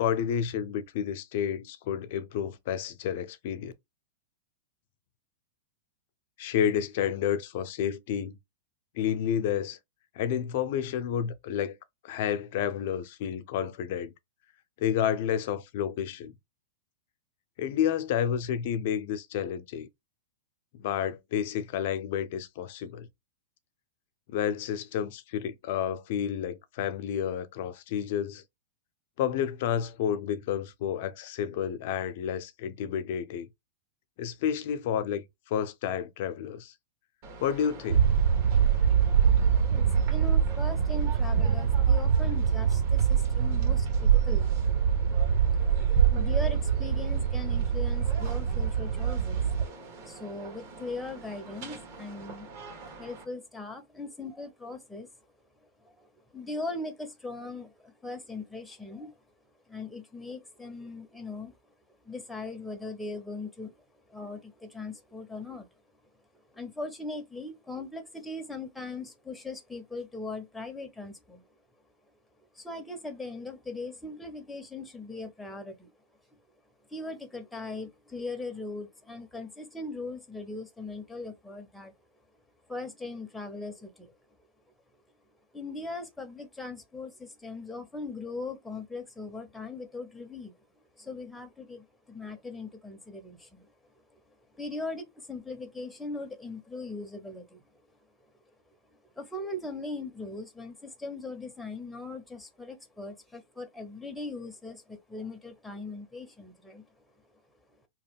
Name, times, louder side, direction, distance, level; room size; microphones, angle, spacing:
voice 1, 0.0-3.7 6.4-8.4 8.9-9.8 10.1-11.8 12.0-14.1 14.8-16.3 17.6-19.9 20.8-23.1 24.3-28.4 29.2-33.5 34.2-36.7 37.4-38.0, left 9 dB, 60° left, 0.5 m, -30 dB
sound 1, 37.2-53.2, right 3 dB, 55° right, 1.4 m, -45 dB
sound 2, 37.9-49.7, right 7 dB, 80° right, 0.4 m, -24 dB
voice 2, 39.6-44.6 45.1-49.5 50.1-55.1 55.6-59.2 59.7-65.7 66.3-71.5 72.5-75.9 76.3-76.4 76.9-81.9 82.7-84.2 85.5-90.6 90.9-97.8 98.5-98.6 99.1-107.0, left 3 dB, 5° left, 0.7 m, -40 dB
2.9 x 2.1 x 3.4 m
hypercardioid pair, 120°, 0 cm